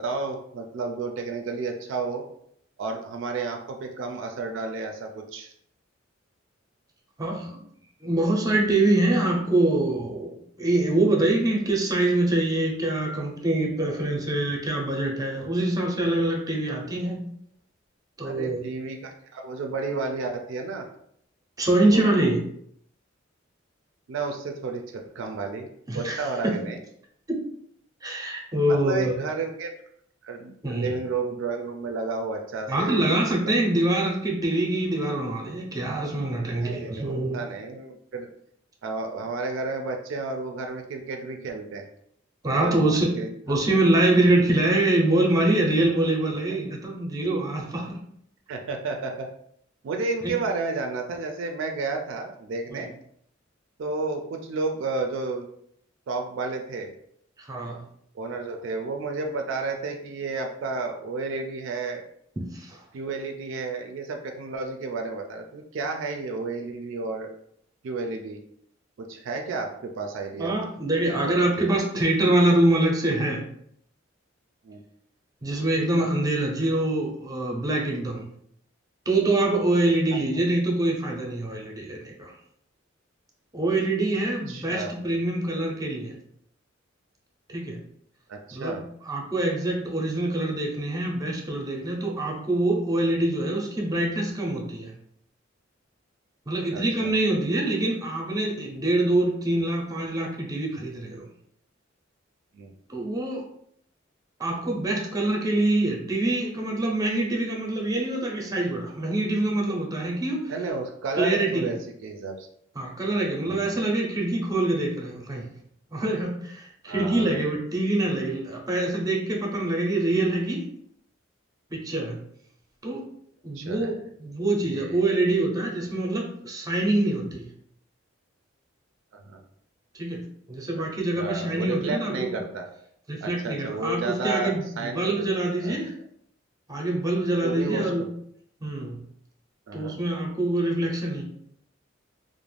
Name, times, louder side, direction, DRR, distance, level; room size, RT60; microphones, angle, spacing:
voice 1, 0.0-2.2 2.8-5.5 18.2-20.9 21.9-22.3 24.1-25.7 25.9-26.8 28.7-29.7 30.2-33.0 36.6-38.3 38.8-41.8 42.6-43.3 48.5-49.3 49.8-52.9 53.8-55.5 56.1-56.9 58.1-62.0 62.9-67.3 67.8-68.4 69.0-70.5 74.6-74.8 84.5-84.9 88.3-88.8 96.7-97.1 102.5-102.7 110.5-111.7 112.0-112.5 113.5-113.7 116.9-117.4 123.5-123.9 124.6-125.0 129.1-129.4 131.2-132.7 133.2-135.2 135.6-135.8 137.4-138.1 139.7-139.9, right 3 dB, 70° right, 4 dB, 0.3 m, -31 dB
voice 2, 7.2-7.6 8.0-17.2 18.2-18.7 21.6-22.4 25.9-26.6 27.3-27.4 28.0-29.1 30.6-31.0 32.7-37.4 42.4-43.1 43.5-48.0 50.2-50.3 52.7-52.9 57.4-57.8 62.4-62.8 70.4-73.4 75.4-78.2 79.1-82.3 83.5-86.2 87.5-87.8 88.5-94.9 96.5-101.3 102.9-103.5 104.4-110.5 111.2-111.7 112.8-115.5 115.9-120.6 121.7-122.2 122.8-123.0 123.4-127.4 130.0-130.2 130.5-132.3 133.1-135.9 136.7-138.0 138.6-139.0 139.7-141.2, right 2 dB, 20° right, -1 dB, 0.5 m, -25 dB
2.4 x 2.0 x 3.2 m, 0.69 s
head